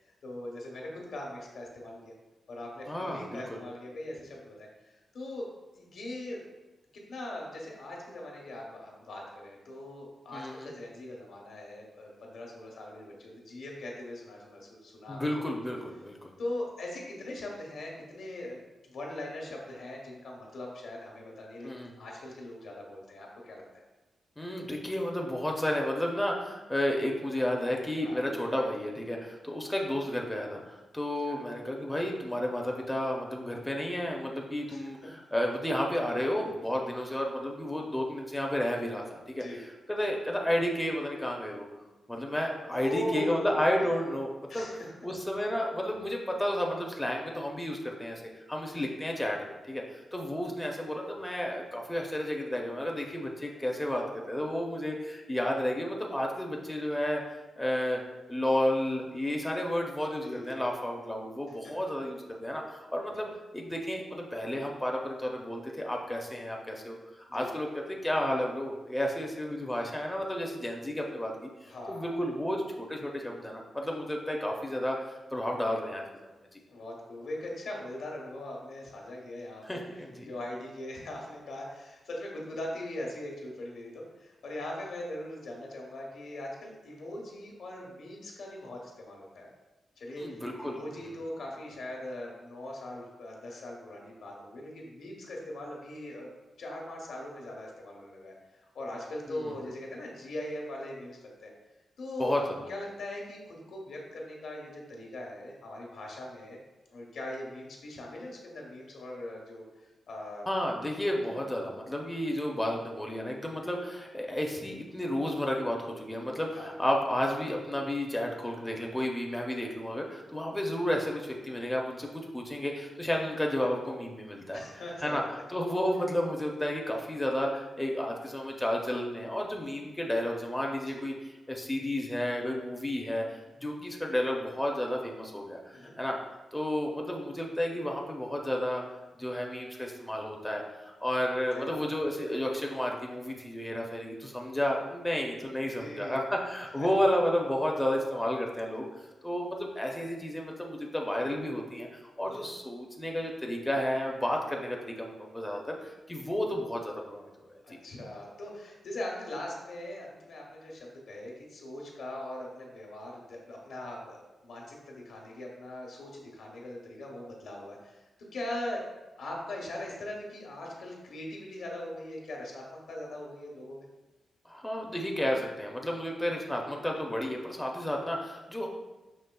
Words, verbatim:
तो जैसे मैंने खुद कहा मिक्स का इस्तेमाल किया और आपने फ़ीलिंग हाँ, का बिल्कुल। इस्तेमाल किया, कई ऐसे शब्द बताए। तो ये कितना जैसे आज के ज़माने की आप हम बात करें तो हुँ, हुँ, आजकल का हुँ। जेन ज़ी का ज़माना है प पंद्रह सोलह साल के बच्चे होते हैं, जीएम कहते हुए सुना सुना सु सुना आपने। बिल्कुल, बिल्कुल, बिल्कुल। तो ऐसे कितने शब्द हैं, कितने वन लाइनर शब्द हैं जिनका मतलब शायद हमें पता नहीं है हुँ, लेकिन हुँ। आजकल के लोग ज़्यादा बोलते हैं, आपको क्या लगता है? हुँ, देखिए मतलब बहुत सारे मतलब ना अ, एक मुझे याद है कि हाँ। मेरा छोटा भाई है, ठीक है? तो उसका एक दोस्त घर पे आया था, तो अच्छा। मैंने कहा कि भाई तुम्हारे माता-पिता मतलब घर पे नहीं है, मतलब कि तुम अ, मतलब यहाँ पे आ रहे हो बहुत दिनों से और मतलब कि वो दो तीन दिन से यहाँ पे रह भी रहा था, ठीक है? जी। कहता है कहता आईडीके पता नहीं कहाँ गए हो? मतलब मैं आईडीके का मतलब आई ओह! डोंट नो मतलब उस समय ना मतलब मुझे पता था मतलब स्लैंग में तो हम भी यूज़ करते हैं ऐसे, हम इसे लिखते हैं चैट में, ठीक है? तो वो उसने ऐसे बोला तो मैं काफ़ी आश्चर्यचकित रह गया। मैंने कहा देखिए बच्चे कैसे बात करते हैं, तो वो मुझे याद रह गई मतलब आज के बच्चे जो है अ, लॉल ये सारे वर्ड्स बहुत यूज़ जी, करते हैं, जी। लाफ आउट लाउड वो बहुत ज़्यादा यूज़ करते हैं ना और मतलब एक देखें मतलब पहले हम पारंपरिक तौर पे बोलते थे, आप कैसे हैं? आप कैसे हो? जी। आजकल लोग कहते हैं क्या हाल है ब्रो? ऐसे-ऐसे कुछ भाषा है ना मतलब जैसे जेन ज़ी की आपने बात की, तो हाँ। बिल्कुल वो जो छोटे-छोटे शब्द हैं ना मतलब मुझे लगता है काफ़ी ज़्यादा प्रभाव डाल रहे हैं आज के समय में। जी। बहुत खूब, एक अच्छा मज़ेदार अनुभव आपने साझा किया यहाँ पे, जी। जो आईडीके आपने कहा, सच में गुदगुदाती हुई हँसी एक छूट पड़ी मेरी तो। और यहाँ पे मैं ज़रूर जानना चाहूँगा कि आजकल इमोजी और मीम्स का भी बहुत इस्तेमाल होता है। चलिए, हुँ, बिल्कुल, इमोजी बिल्कुल। तो काफ़ी शायद नौ साल अ, दस साल पुरानी बात हो गई, लेकिन मीम्स का इस्तेमाल अभी अ, चार पाँच सालों में ज़्यादा इस्तेमाल होने लगा है। और आजकल तो हुँ। जैसे कहते हैं ना जीआईएफ वाले मीम्स बनते हैं। तो बहुत ज़्यादा। क्या लगता है कि खुद को व्यक्त करने का ये जो तरीका है हमारी भाषा में और क्या ये मीम्स भी शामिल है उसके अंदर मीम्स और जो अ, हाँ, देखिए बहुत ज़्यादा मतलब कि ये जो बात आपने बोली है ना एकदम मतलब ए ऐसी इतनी रोज़मर्रा की बात हो चुकी है। मतलब हाँ, आप आज भी अपना भी चैट खोल के देख लें, कोई भी मैं भी देख लूँ अगर, तो वहाँ पे ज़रूर ऐसा कुछ व्यक्ति मिलेगा, आप उनसे कुछ पूछेंगे, तो शायद उनका जवाब आपको मीम में मिलता है। है सही ना? बात है। तो वो मतलब मुझे लगता है कि काफ़ी ज़्यादा एक आज के समय में चाल-चलन है और जो मीम के डायलॉग्स हैं, मान लीजिए कोई अ, सीरीज़ है, कोई मूवी है, जो कि इसका डायलॉग बहुत ज़्यादा फ़ेमस हो गया। हुँ, है ना? तो मतलब मुझे लगता है कि वहाँ पे बहुत ज़्यादा जो है मीम्स का इस्तेमाल होता है और सही मतलब वो बात है। जो ऐसे जो अक्षय कुमार की मूवी थी जो हेरा-फेरी, तू समझा? नहीं, तू नहीं समझा। है ना? वो वाला मतलब बहुत ज़्यादा इस्तेमाल करते हैं लोग। तो मतलब ऐसी-ऐसी चीज़ें मतलब मुझे लगता है वायरल भी होती हैं और जो सोचने का जो तरीका है, बात करने का तरीका मैं कहूँगा ज़्यादातर कि वो तो बहुत ज़्यादा प्रभावित हुआ है। जी। अच्छा, तो जैसे आपने लास्ट में अंत में आपने जो शब्द कहे कि सोच का और अपने व्यवहार द अपना ब मानसिकता दिखाने की, अपना सोच दिखाने का जो तरीका वो बदला हुआ है। तो क्या आपका इशारा इस तरफ है कि आजकल क्रिएटिविटी ज़्यादा हो गई है? क्या रचनात्मकता ज़्यादा हो गई है लोगों में? हाँ, देखिए कह सकते हैं मतलब मुझे लगता है रचनात्मकता तो बढ़ी है पर साथ ही साथ ना जो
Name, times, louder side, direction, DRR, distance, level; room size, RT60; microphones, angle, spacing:
voice 1, 0.2-2.1 2.5-4.7 5.1-5.5 5.7-6.4 6.9-15.2 16.4-23.8 28.0-28.2 34.7-34.8 39.4-39.6 42.7-43.9 44.5-45.1 48.7-48.9 60.2-60.6 67.3-67.5 71.6-72.2 76.7-79.8 80.2-89.5 90.0-96.3 96.6-101.5 102.0-106.6 106.9-110.5 111.3-111.4 116.6-116.7 124.5-125.3 130.9-131.0 135.7-135.9 141.5-142.1 145.8-146.2 146.8-146.9 152.2-152.5 157.6-168.0 168.3-168.9 169.2-173.9, left 1 dB, 80° left, -1 dB, 0.9 m, -40 dB
voice 2, 2.9-3.6 10.3-10.7 15.1-16.3 21.6-21.9 24.4-39.4 39.9-41.6 42.1-44.7 45.0-58.0 58.3-67.0 67.3-76.6 79.6-80.3 90.2-91.2 99.3-99.6 102.2-102.6 110.5-124.7 125.0-131.1 131.5-136.2 136.5-138.8 139.2-148.9 149.2-157.6 174.5-178.7, left 1 dB, 10° left, 0 dB, 0.5 m, -32 dB
5.4 x 3.0 x 2.2 m, 1.1 s
wide cardioid pair, 110°, 0 cm